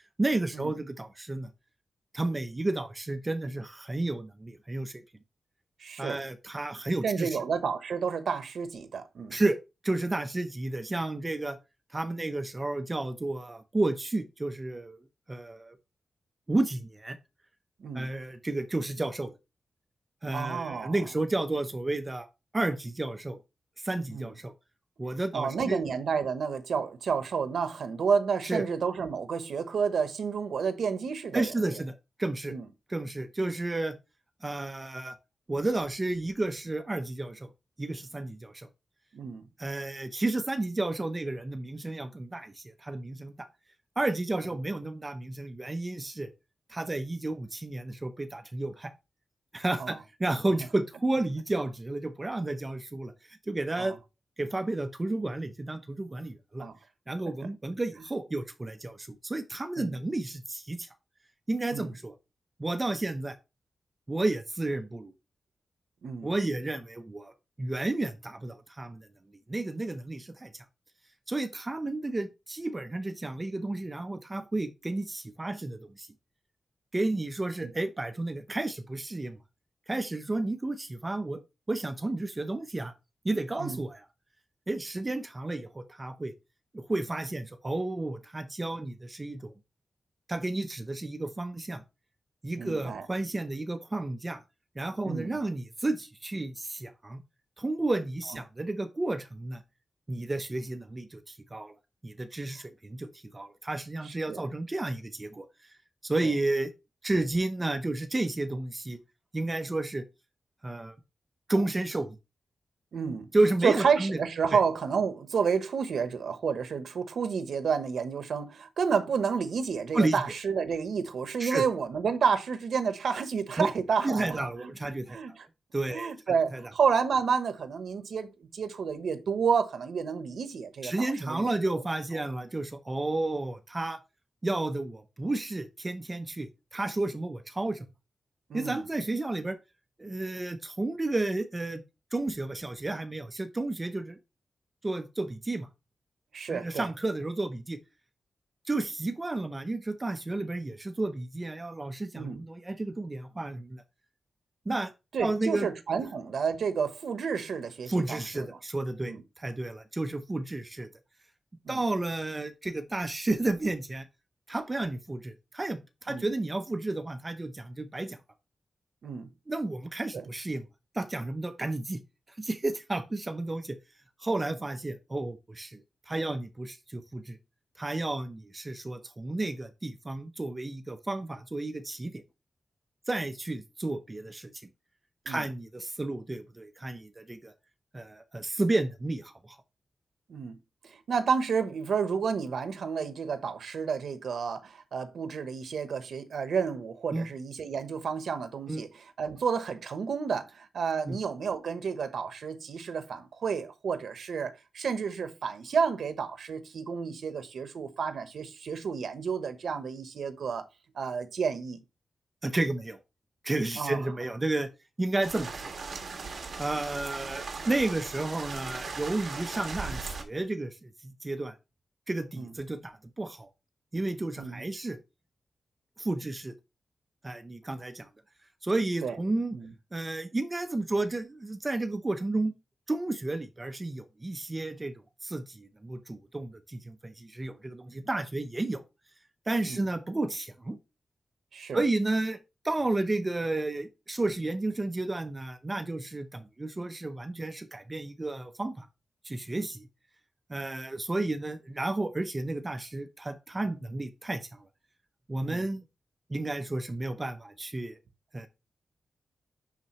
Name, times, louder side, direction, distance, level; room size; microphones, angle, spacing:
voice 1, 0.2-1.5 2.1-5.0 6.0-7.4 9.3-9.6 9.8-11.6 11.9-15.0 15.3-15.8 16.5-17.2 17.9-19.3 20.2-22.3 22.5-23.4 23.8-24.5 25.0-25.8 28.4-28.6 31.3-32.5 32.9-33.9 34.4-35.2 35.5-37.5 37.8-38.7 39.6-43.5 44.0-46.3 46.7-48.9 49.5-54.0 54.4-56.7 57.1-60.9 61.5-62.1 62.6-63.4 64.1-65.1 66.2-67.3 67.6-69.1 69.5-70.6 71.3-76.1 76.9-79.4 79.9-81.4 81.7-82.9 83.2-84.0 84.7-86.3 86.7-89.5 90.3-91.8 92.4-94.4 94.7-97.2 97.6-99.6 100.1-101.7 102.0-105.5 106.0-106.7 107.0-109.0 109.3-110.0 110.6-111.0 111.5-112.2 113.3-114.2 114.5-114.6 119.9-120.2 121.4-121.6 123.6-123.7 124.0-125.4 125.7-126.7 130.8-134.0 134.4-137.9 138.5-139.6 140.0-141.8 142.1-144.2 144.8-145.7 146.5-147.8 148.7-153.8 154.7-154.9 155.2-155.7 157.9-160.9 161.7-164.1 164.5-168.2 169.5-170.6 170.9-172.0 172.4-173.8 174.2-177.4 177.8-182.1 183.1-184.5 185.3-187.5 187.9-189.6 197.1-197.3 198.7-198.9 201.1-201.2 212.4-213.0 213.4-214.7 215.0-215.7 216.6-221.5 222.1-223.5 223.9-225.0 226.0-226.5 227.2-228.1 228.6-229.6 229.9-232.5 232.9-238.8 239.5-240.8 241.7-242.4 242.6-248.9 249.2-249.9 250.5-254.7 255.3-255.8 256.3-258.0 258.3-258.5, right 2 dB, 20° right, 0.8 m, -32 dB
voice 2, 5.8-6.2 7.0-9.4 17.8-18.1 20.3-21.0 24.1-24.3 25.3-31.5 32.5-32.6 39.1-39.4 49.8-49.9 53.8-53.9 56.6-56.8 57.4-57.5 59.8-60.0 61.7-61.9 66.0-66.3 77.6-77.7 83.6-83.8 92.6-93.0 95.0-95.4 104.0-104.4 106.2-106.3 112.9-113.3 113.6-124.5 125.1-125.3 125.9-131.5 138.5-138.8 146.3-146.9 152.1-152.4 155.1-158.6 159.0-159.2 161.7-161.8 166.1-166.2 169.0-169.3 170.1-170.3 185.3-185.5 190.3-190.6 190.8-198.9 199.2-210.6 210.9-211.8 213.8-214.0 222.4-222.5 224.4-224.6 229.0-229.2 229.5-229.7 239.7-239.8 241.5-241.8 255.4-255.6, right 6 dB, 85° right, 1.0 m, -30 dB
sound 1, 215.2-220.2, right 4 dB, 60° right, 1.5 m, -38 dB
10.0 x 4.0 x 3.0 m
wide cardioid pair, 140°, 0 cm